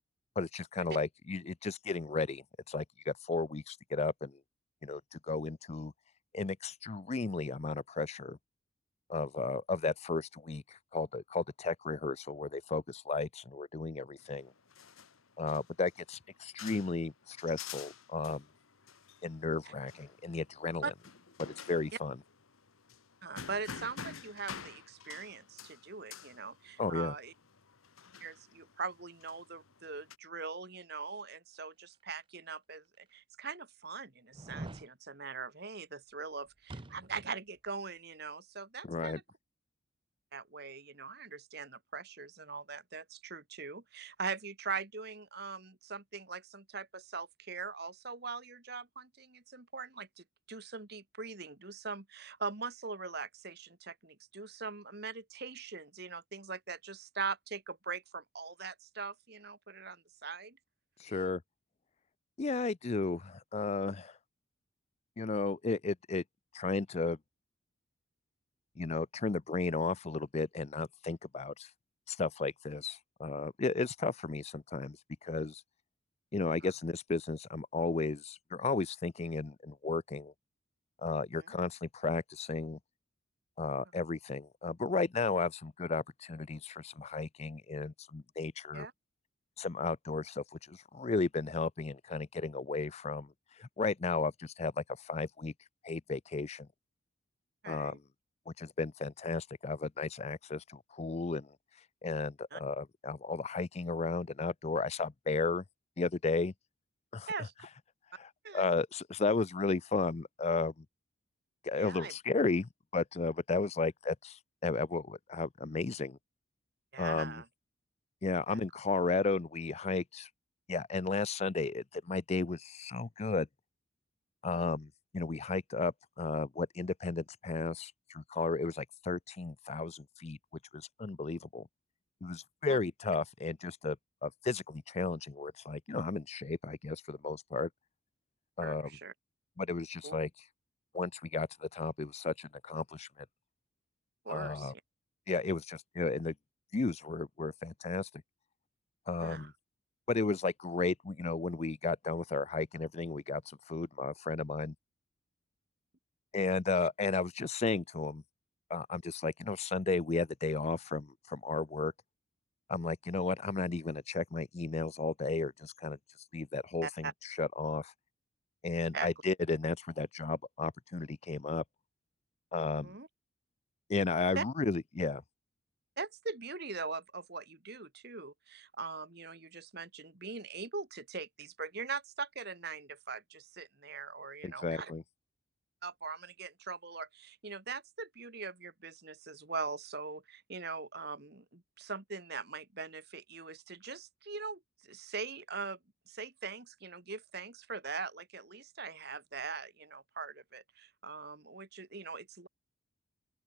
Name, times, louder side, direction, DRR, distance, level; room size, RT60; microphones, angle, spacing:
voice 1, 0.4-4.3 4.8-5.0 5.3-5.9 6.3-8.4 9.1-14.5 15.4-18.4 19.2-20.8 21.4-22.2 26.8-27.1 38.9-39.2 61.0-61.4 62.4-64.2 65.2-66.2 66.5-67.2 68.8-71.7 72.1-75.0 75.2-75.6 76.3-80.3 81.0-82.8 83.6-88.9 89.6-93.3 93.6-95.5 95.8-96.7 97.7-98.0 98.5-101.5 102.0-105.6 106.0-106.5 107.1-107.3 108.1-110.7 111.6-116.2 117.0-117.3 118.2-120.3 120.7-123.5 124.4-124.9 125.1-130.4 130.7-131.7 132.2-134.0 134.2-137.7 138.6-138.9 139.6-140.3 140.9-143.1 144.3-144.7 145.3-146.3 146.7-148.1 149.1-149.5 150.1-154.7 156.3-158.2 158.7-161.9 162.7-166.0 166.3-167.9 168.6-171.6 172.5-172.9 173.9-175.2 184.4-185.0, left 4 dB, 30° left, 0.4 m, -34 dB
sound 1, 14.2-30.2, left 7 dB, 85° left, 1.4 m, -50 dB
voice 2, 23.2-27.3 28.2-39.2 40.3-60.6 61.1-61.2 76.6-76.7 88.7-88.9 97.6-98.0 102.5-102.6 107.3-107.7 108.4-108.6 111.8-112.1 116.9-117.5 118.5-118.6 124.5-124.8 132.7-132.8 138.6-139.1 140.0-140.2 144.3-144.8 149.2-149.5 166.8-167.1 168.9-169.1 172.8-173.1 174.4-174.5 176.0-184.9 185.8-195.8 196.1-202.5, right 4 dB, 50° right, 1.7 m, -41 dB
sound 2, 32.4-32.5 33.1-33.2 34.3-34.9 36.7-37.4 37.7-37.8, right 1 dB, 25° right, 0.7 m, -45 dB
open air
head